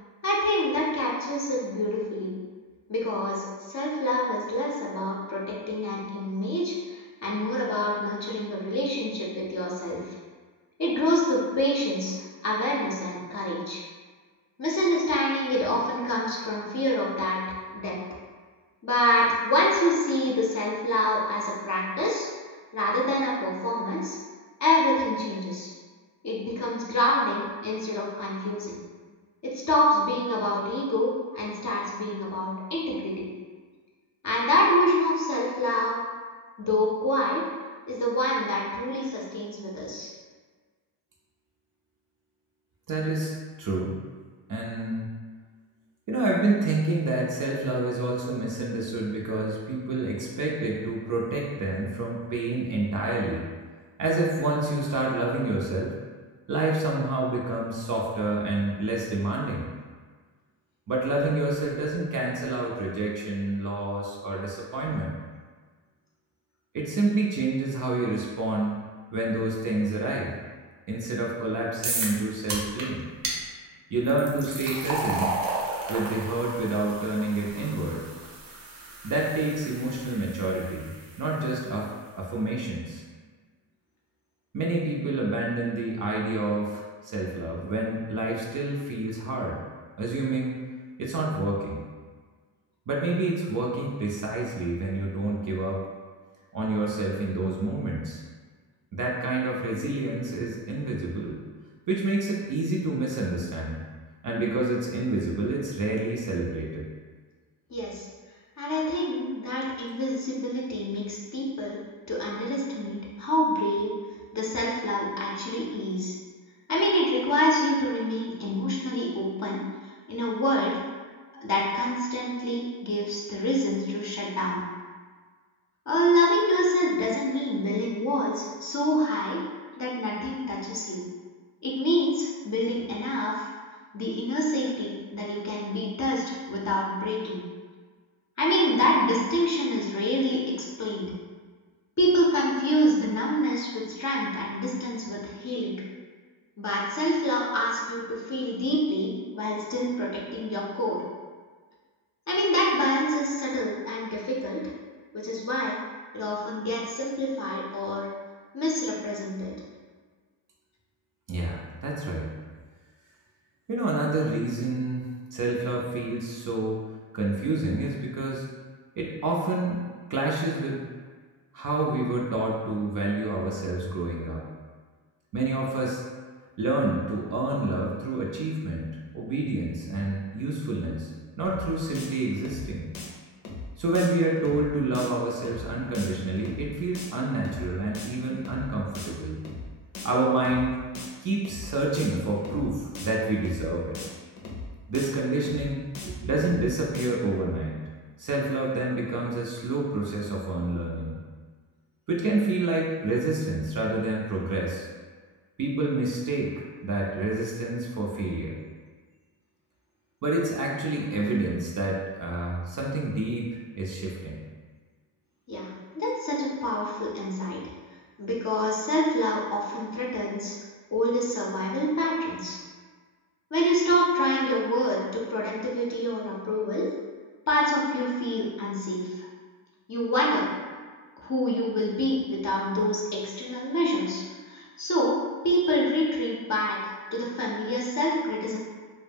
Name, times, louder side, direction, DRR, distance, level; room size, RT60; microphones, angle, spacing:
voice 1, 0.2-2.4 2.9-10.0 10.8-13.8 14.6-18.0 18.8-22.3 22.7-24.2 24.6-25.7 26.2-28.8 29.4-33.2 34.2-36.0 36.6-37.4 37.9-40.1 107.7-108.1 108.6-111.8 112.1-113.9 114.3-116.1 116.7-119.6 120.1-120.8 121.3-124.6 125.9-129.4 129.8-131.0 131.6-133.5 133.9-137.4 138.4-141.1 142.0-145.8 146.6-151.0 152.3-154.7 155.1-155.8 156.1-158.1 158.5-159.5 215.5-217.6 218.2-220.6 220.9-222.6 223.5-226.9 227.5-229.3 229.9-230.5 231.2-238.6, left 1 dB, 35° left, -3 dB, 0.6 m, -27 dB
voice 2, 42.9-44.0 44.5-45.1 46.1-53.4 54.0-55.9 56.5-59.7 60.9-65.1 66.7-68.8 69.1-70.3 70.9-73.0 73.9-75.3 75.9-78.0 79.0-81.9 82.2-83.0 84.5-89.6 90.0-90.6 91.0-91.8 92.9-95.8 96.5-98.2 98.9-101.4 101.9-103.8 104.2-106.9 161.3-162.4 163.7-165.0 165.3-166.8 167.1-168.5 169.0-169.8 170.1-170.8 171.5-174.5 175.3-176.0 176.6-181.1 181.4-182.9 183.8-189.4 190.0-190.8 191.2-194.0 194.9-197.8 198.2-201.2 202.1-204.9 205.6-206.5 206.8-208.6 210.2-214.4, right 2 dB, 40° right, -2 dB, 0.4 m, -28 dB
sound 1, 71.8-72.2 72.5-72.8 73.2-73.4 74.1-81.2, right 3 dB, 70° right, 0.7 m, -33 dB
sound 2, 181.5-181.7 182.0-182.1 182.4-182.7 182.9-183.1 183.5-183.7 184.0-184.1 184.4-184.7 185.0-185.1 185.5-185.7 185.9-186.1 186.4-186.7 187.0-187.1 187.5-187.7 188.0-188.1 188.4-188.7 189.0-189.1 189.5-189.7 189.9-190.1 190.4-190.7 191.0-191.1 191.5-191.7 191.9-192.1 192.4-192.7 193.0-193.1 193.5-193.7 194.0-194.1 194.4-194.7 194.9-195.1 195.5-195.7 196.0-196.1 196.4-196.7 196.9-197.1, left 4 dB, 85° left, 0.6 m, -38 dB
2.2 x 2.1 x 3.3 m, 1.5 s
cardioid pair, 80°, 50 cm